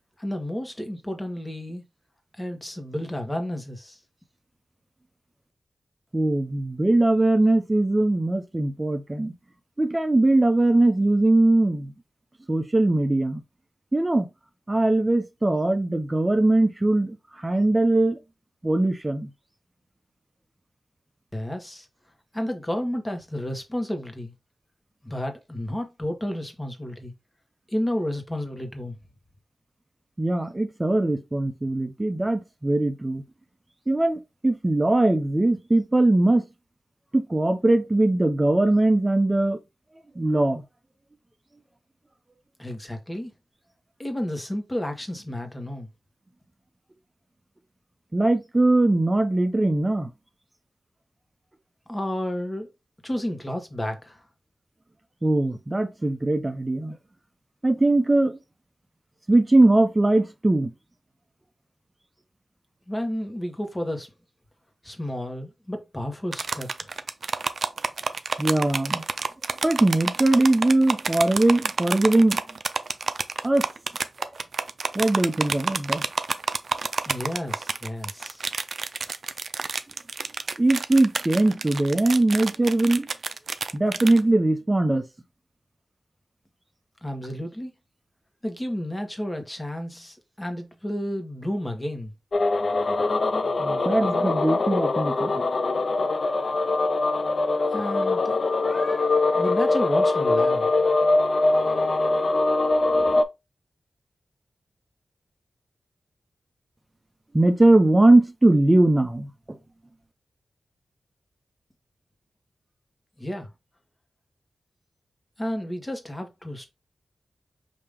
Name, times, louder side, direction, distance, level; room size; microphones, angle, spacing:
voice 1, 0.2-1.8 2.4-4.0 21.3-21.9 22.3-24.3 25.0-27.1 27.7-29.0 42.6-43.3 44.0-45.9 51.9-52.7 53.0-54.2 62.9-64.1 64.8-66.9 77.0-78.4 87.0-87.7 88.4-92.1 97.7-98.4 99.4-100.7 113.2-113.5 115.4-116.7, left 1 dB, 20° left, 1.4 m, -31 dB
voice 2, 6.1-9.3 9.8-11.9 12.5-13.4 13.9-14.3 14.7-17.2 17.4-18.2 18.6-19.3 30.2-33.2 33.9-36.4 37.1-39.6 40.2-40.6 48.1-50.1 55.2-57.0 57.6-58.4 59.3-60.7 68.4-69.0 69.6-72.4 73.4-73.7 74.2-74.3 74.9-76.0 80.6-83.1 83.7-85.0 93.6-95.4 98.6-99.0 99.3-99.4 107.3-109.6, right 2 dB, 25° right, 0.8 m, -21 dB
sound 1, 66.3-84.2, right 4 dB, 65° right, 0.4 m, -29 dB
sound 2, 92.3-103.2, left 2 dB, 60° left, 0.5 m, -23 dB
5.1 x 2.9 x 3.5 m
cardioid pair, 65°, 0 cm